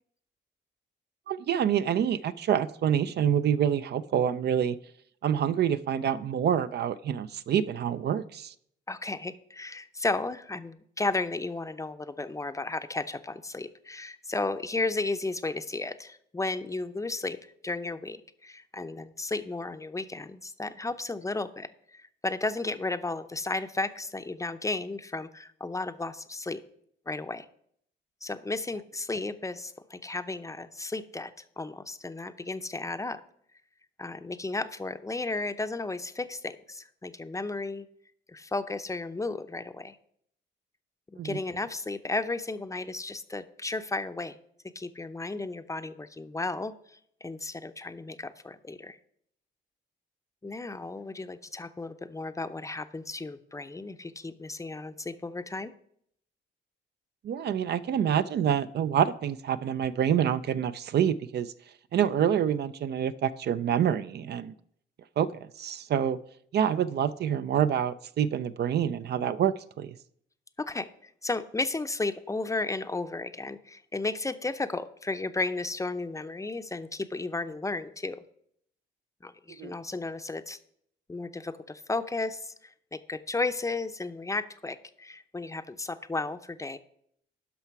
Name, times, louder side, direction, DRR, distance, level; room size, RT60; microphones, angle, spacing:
voice 1, 1.3-4.8 5.2-8.5 41.2-41.4 57.2-61.5 61.9-64.5 65.2-65.3 65.6-66.2 66.5-69.9 79.6-79.7, right 9 dB, 55° right, 13 dB, 0.5 m, -27 dB
voice 2, 8.9-17.4 17.6-26.6 27.1-27.5 28.2-33.2 34.0-37.9 38.3-40.0 41.1-44.4 44.7-49.0 50.4-55.7 70.6-78.2 79.2-80.6 81.1-86.8, left 3 dB, 15° left, 10 dB, 0.6 m, -34 dB
11.5 x 5.7 x 4.6 m, 0.68 s
cardioid pair, 90°, 20 cm